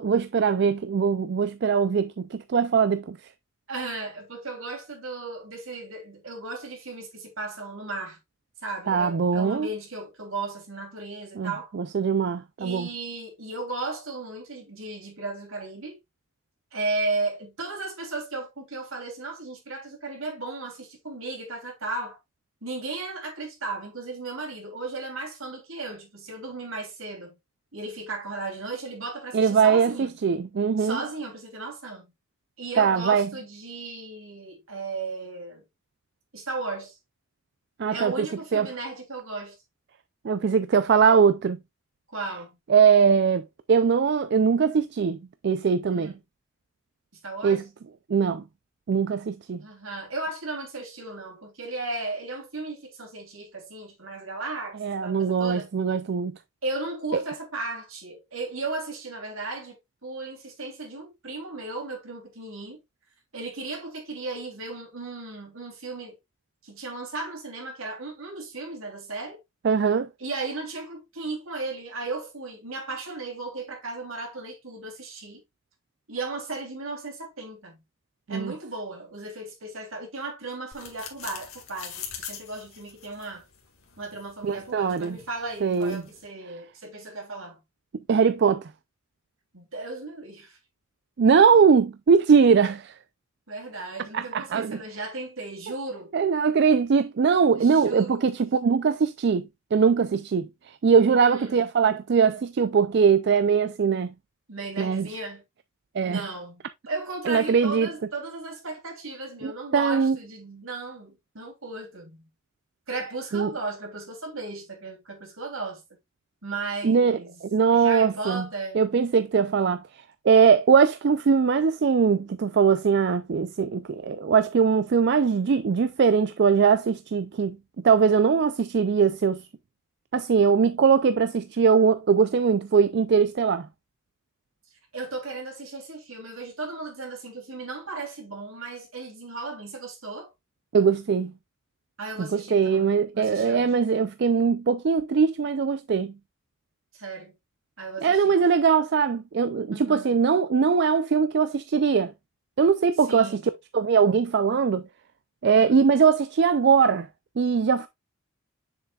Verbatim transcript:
Vou esperar ver aqui, vou, vou esperar ouvir aqui o que, que tu vai falar depois. Ah, porque eu gosto do desse, eu gosto de filmes que se passam no mar, sabe? Tá É, bom. é um ambiente que eu, que eu gosto, assim, natureza e Hum, tal. Gosto de mar, tá bom. E, e eu gosto muito de, de, de Piratas do Caribe. É, todas as pessoas que eu, com quem eu falei assim, nossa, gente, Piratas do Caribe é bom, assistir comigo e tal, tal, tal. Ninguém acreditava, inclusive meu marido. Hoje ele é mais fã do que eu. Tipo, se eu dormir mais cedo e ele ficar acordado de noite, ele bota pra Ele assistir vai sozinho. assistir. Uhum. Sozinho, pra você ter noção. E eu Tá, vai. gosto de é, Star Wars. Ah, É tá. o Eu pensei único que você ia, filme nerd que eu gosto. eu pensei que você ia falar outro. Qual? É, eu não, eu nunca assisti esse aí Hum, também. Star Wars? Esse, não, nunca assisti. Aham. Eu acho que não é muito seu estilo, não, porque ele é, ele é um filme de ficção científica, assim, tipo, nas galáxias, É, aquela não coisa toda. gosto, não gosto muito. Eu não curto essa parte. E e eu assisti, na verdade, por insistência de um primo meu, meu primo pequenininho. Ele queria porque queria ir ver um, um, um filme que tinha lançado no cinema, que era um, um dos filmes, né, da série. Aham. E aí não tinha com- quem ir com ele. Aí eu fui, me apaixonei, voltei pra casa, maratonei tudo, assisti. E é uma série de mil novecentos e setenta. É Hum. muito boa, os efeitos especiais e tal. E tem uma trama familiar por, ba- por base. Eu sempre gosto de filme que tem uma, uma trama Uma familiar por base. Mas história. me fala aí, qual é o Sei. que você, que você pensou que ia falar? Harry Potter. Deus me livre. Não! Mentira! Verdade, não tenho paciência, eu já tentei, juro. Eu não acredito. Não, não, é Juro. porque, tipo, nunca assisti. Eu nunca assisti. E eu jurava que tu Hum, ia falar que tu ia assistir, porque tu é meio assim, né? Meio Nerd. nerdzinha? É, Não. Eu eu não contrario todas, acredito. todas as expectativas, meu. Eu não Então, gosto de. Não, não curto. Crepúsculo eu hum, gosto, Crepúsculo eu sou besta, Cre- Crepúsculo eu gosto. né? Mas Harry Nossa, Potter. eu pensei que tu ia falar. É, eu acho que um filme mais assim, que tu falou assim, ah, que esse- que- eu acho que um filme mais di- diferente que eu já assisti, que talvez eu não assistiria se eu, assim, eu me coloquei pra assistir, eu, eu gostei muito, foi Interestelar. Eu tô querendo assistir esse filme. Eu vejo todo mundo dizendo assim que o filme não parece bom, mas ele desenrola bem. Você gostou? Eu gostei, Ah, eu vou eu assistir gostei, então. mas, Vou assistir é, é, hoje. mas eu fiquei um pouquinho triste, mas eu gostei. Sério. Ah, eu vou É, não, mas assistir. é legal, sabe? Eu, tipo Uhum. assim, não, não é um filme que eu assistiria. Eu não sei por que eu assisti, Sim. eu acho que eu vi alguém falando, é, e, Uhum. mas eu assisti agora, e já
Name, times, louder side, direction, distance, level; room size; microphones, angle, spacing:
voice 1, 0.0-3.2 8.9-9.7 11.4-12.9 29.3-31.0 32.8-33.3 37.8-38.7 40.2-41.6 42.7-45.2 45.4-46.1 47.4-47.6 48.1-48.4 48.9-49.6 54.8-56.4 57.1-57.2 69.6-70.1 78.3-78.5 84.4-85.2 85.6-86.0 88.1-88.6 91.2-92.9 94.1-94.8 96.1-104.1 104.8-105.1 106.0-106.3 107.3-107.9 109.4-110.2 113.3-113.5 116.8-117.2 117.5-118.4 118.7-119.8 120.2-127.6 127.8-129.4 130.1-133.7 140.7-141.3 142.2-146.1 148.0-152.1 152.6-153.4 153.7-154.8 155.4-157.1 157.4-157.9, right 6 dB, 55° right, 0.4 m, -21 dB
voice 2, 3.7-8.2 8.6-11.7 12.6-16.0 16.7-22.2 22.6-27.4 27.7-30.1 30.8-32.1 32.6-35.6 36.3-37.0 37.9-39.6 42.1-42.5 45.9-46.2 47.1-47.6 49.6-55.7 56.6-62.8 63.3-66.1 66.6-69.4 70.2-75.4 76.1-77.8 78.3-83.4 84.0-87.6 89.5-90.6 93.5-96.1 97.6-98.3 101.2-101.6 104.5-105.4 106.0-112.3 112.9-115.8 116.4-117.4 117.7-118.8 134.9-140.3 142.0-143.8 146.9-147.3 147.8-148.4 149.7-150.2 153.1-153.4 155.4-155.8, right 3 dB, 75° right, 3.0 m, -35 dB
sound 1, 80.7-86.2, left 8 dB, 90° left, 1.9 m, -43 dB
6.9 x 6.8 x 2.3 m
head